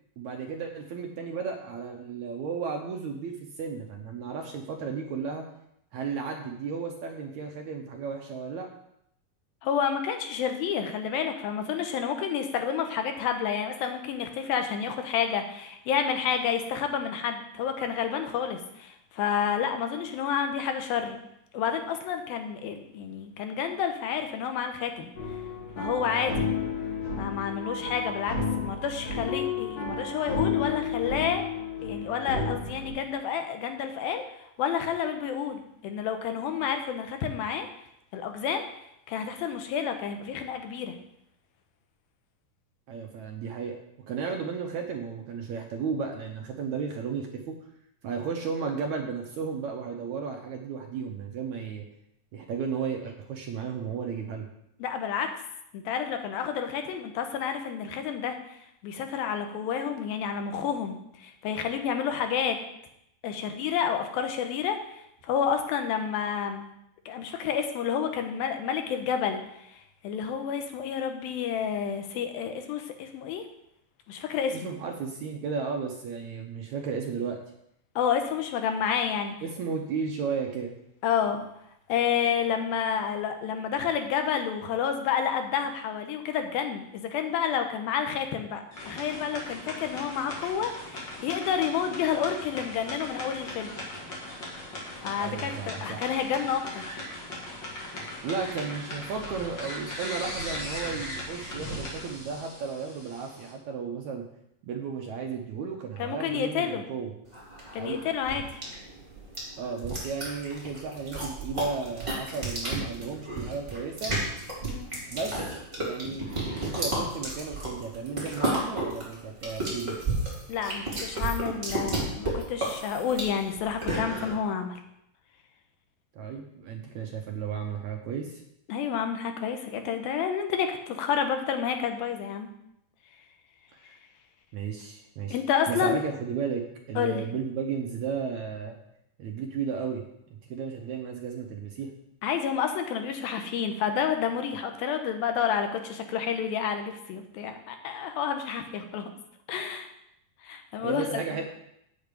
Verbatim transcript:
وبعد كده الفيلم التاني بدأ على ال- وهو عجوز وكبير في السن، فاحنا ما بنعرفش الفترة دي كلها هل اللي عدت دي هو استخدم فيها خاتم في حاجة وحشة ولا لا. هو ما كانش شرير خلي بالك، فما اظنش انه ممكن يستخدمها في حاجات هبله، يعني مثلا ممكن يختفي عشان ياخد حاجه، يعمل حاجه، يستخبى من حد. هو كان غلبان خالص، فلا ما اظنش ان هو عندي حاجه شر. وبعدين اصلا كان يعني كان جندلف عارف ان هو معاه الخاتم، فهو عادي ما ما عملوش حاجه، بالعكس ما رضاش يخليه، ما رضاش هو يقول ولا خلاه، يعني ولا قصدي يعني جندلف قال جندلف قال ولا خلى بيلبو يقول ان لو كانوا هم عرفوا ان الخاتم معاه الاقزام كان هتحصل مشكله، كان هيبقى في خناقه كبيره. ايوه فعلا دي حقيقة، وكان ياخدوا منه الخاتم وما كانوش هيحتاجوه بقى، لأن الخاتم ده بيخلوهم يختفوا، فهيخشوا هما الجبل بنفسهم بقى وهيدوروا على الحاجات دي لوحديهم من غير ما ي- يحتاجوا إن هو يخش معاهم وهو اللي يجيبها لهم. لا بالعكس، انت عارف لو كان اخد الخاتم، انت اصلا عارف ان الخاتم ده بيسيطر على قواهم، يعني على مخهم، فيخليهم يعملوا حاجات شريرة او افكار شريرة. فهو اصلا لما مش فاكرة اسمه، اللي هو كان مل- ملك الجبل، اللي هو اسمه ايه يا ربي، آه، سي... آه، اسمه اسمه ايه، مش فاكرة اسمه. اسمه بحرف السين كده اه، بس يعني مش فاكر اسمه دلوقتي. اه اسمه مش مجمعاه يعني. اسمه تقيل شوية كده. اه آه، لما ل- لما دخل الجبل وخلاص بقى لقى الدهب حواليه وكده اتجن. اذا كان بقى لو كان معاه الخاتم بقى، تخيل بقى لو كان فاكر ان هو معاه قوة يقدر يموت بيها الاورك اللي مجننه من اول الفيلم، فدي أيوه كانت فعلا كان صح. هيتجن اكتر. لا كان مش مفكر او يستنى لحظه ان هو يخش ياخد الخاتم ده، حتى لو ياخده بالعافيه، حتى لو مثلا بيلبو مش عايز يديهوله كان كان ممكن هياخده منه يقتله، بالقوه. كان حقيقي. يقتله عادي. اه بس يعني يمكن صح ان انت بتقولي ده حصل ان هم ما عندهمش في حاجه كويسه، بس يعني انت لو كنت مكانك كنت هتعمل ده معاهم ولا كنت هتعمل؟ لا ما كنتش هعمل، ما كنتش هقول يعني الصراحة، كنت هعمل زي ما هو عمل. طيب انت كده شايفه لو عمل حاجه كويس؟ ايوه عمل حاجة كويسة كده، ده ان الدنيا كانت تتخرب اكتر ما هي كانت بايظة يا عم. ماشي انت ماشي، بس على اصلا فكره خدي بالك قولي. البيلبو باجنز ده رجليه طويله قوي، انت كده مش هتلاقي مقاس جزمه تلبسيها. عايزة هم اصلا كانوا بيمشوا حافيين، فده ده مريح اكتر. أنا بقى ادور على كوتش شكله حلو دي على لبسي وبتاع، هو مش حافية خلاص. هي الموضوع بس حاجه حلوه،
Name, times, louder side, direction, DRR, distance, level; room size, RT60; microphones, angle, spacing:
voice 1, 0.2-5.5 5.9-8.7 42.9-43.8 44.1-47.6 48.0-51.9 52.3-54.5 74.5-77.4 79.4-80.7 95.2-96.1 98.2-104.2 104.6-107.2 107.7-108.1 109.6-114.2 115.1-115.5 115.8-116.3 116.6-120.0 126.1-128.4 134.5-135.4 135.7-138.8 139.2-140.0 140.4-141.9 150.8-151.4, right 6 dB, 70° right, 2 dB, 1.9 m, -34 dB
voice 2, 9.6-21.2 21.5-25.1 25.8-26.5 27.2-31.5 31.8-34.2 34.6-37.7 38.1-38.6 39.1-40.9 54.8-55.3 55.7-58.6 58.8-62.6 63.2-66.7 67.1-69.4 70.0-73.4 74.1-74.7 78.0-79.4 81.0-81.5 81.9-93.8 95.0-97.0 106.0-106.9 107.7-108.5 114.7-114.9 120.5-124.8 128.7-132.5 135.3-136.0 137.0-137.2 142.2-149.1 149.5-149.9 150.4-151.2, left 8 dB, 90° left, 6 dB, 2.8 m, -29 dB
sound 1, 25.2-32.9, left 5 dB, 65° left, 4.2 m, -31 dB
sound 2, 88.7-103.5, left 1 dB, 40° left, 2.2 m, -39 dB
throat sounds, 107.3-124.3, right 2 dB, 10° right, 2.9 m, -32 dB
8.4 x 8.2 x 5.1 m, 0.77 s
omnidirectional pair, 4.1 m